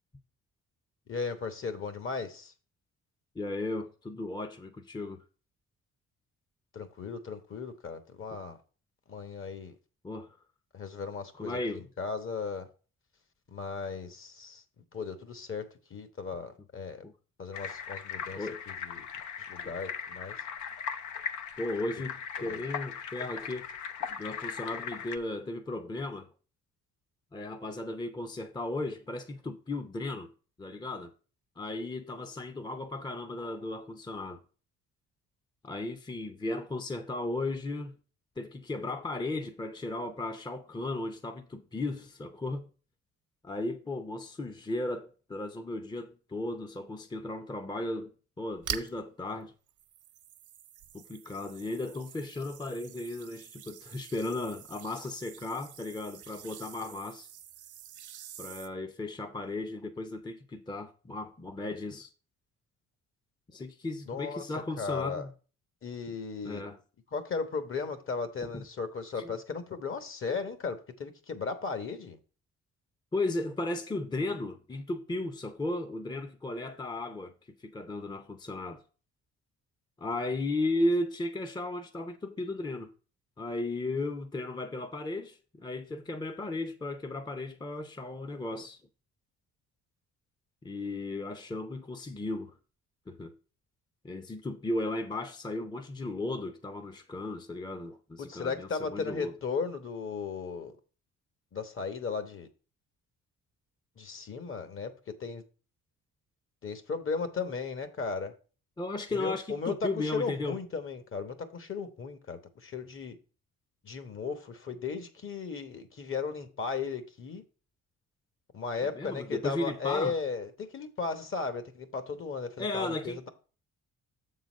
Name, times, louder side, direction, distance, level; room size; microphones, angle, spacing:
voice 1, 1.1-2.5 6.7-8.6 9.1-9.8 10.7-12.7 13.5-14.6 14.9-17.0 17.4-19.1 19.5-20.3 22.4-22.6 64.1-64.5 64.8-65.3 65.8-66.6 67.1-72.2 98.2-100.7 101.5-102.5 104.0-105.4 106.6-108.3 109.1-113.1 113.8-117.4 118.5-123.3, left 5 dB, 45° left, 1.2 m, -36 dB
voice 2, 3.3-5.2 8.3-8.4 10.0-10.4 11.3-11.9 17.0-17.1 18.3-18.6 19.6-19.8 21.6-23.7 24.2-26.3 27.3-30.3 30.6-31.1 31.6-34.4 35.6-37.9 38.4-42.7 43.4-48.1 48.4-49.5 50.9-57.3 58.4-62.1 63.5-65.3 66.4-66.8 68.5-68.6 69.2-69.4 73.1-77.3 77.6-78.8 80.0-82.9 83.4-88.8 90.6-92.5 93.1-93.3 94.0-99.4 108.8-110.6 118.8-120.2 122.6-123.3, left 2 dB, 15° left, 0.7 m, -35 dB
sound 1, 17.5-25.2, left 7 dB, 75° left, 0.8 m, -39 dB
sound 2, 48.5-49.0 49.7-58.7, right 10 dB, 70° right, 1.0 m, -45 dB
7.2 x 3.9 x 6.2 m
cardioid pair, 90°, 30 cm